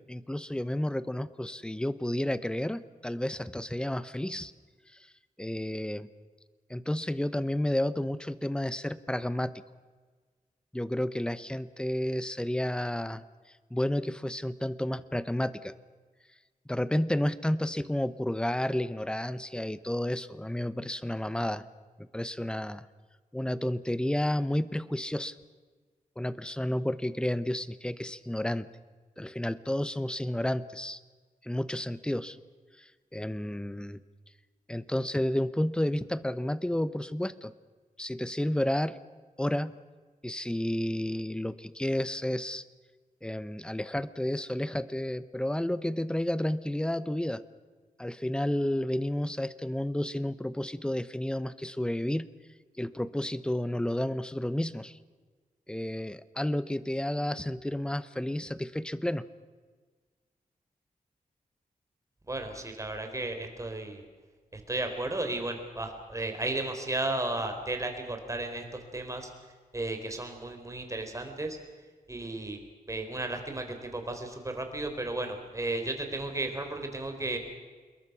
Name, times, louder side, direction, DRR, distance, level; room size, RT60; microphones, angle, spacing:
voice 1, 0.1-4.5 5.4-6.1 6.7-9.6 10.7-13.2 13.7-15.7 16.7-21.6 22.0-22.9 23.3-25.4 26.2-28.7 29.2-31.0 31.4-32.4 32.8-34.0 34.7-37.5 38.0-39.0 39.4-39.7 40.2-42.6 43.2-47.4 48.0-52.3 52.8-55.0 55.7-59.2, left 1 dB, 5° left, 15 dB, 0.9 m, -31 dB
voice 2, 62.3-64.0 64.5-69.3 69.7-71.6 72.1-72.6 72.9-77.4, right 2 dB, 20° right, 5 dB, 4.1 m, -34 dB
27.5 x 21.5 x 6.1 m, 1.4 s
wide cardioid pair, 125°, 15 cm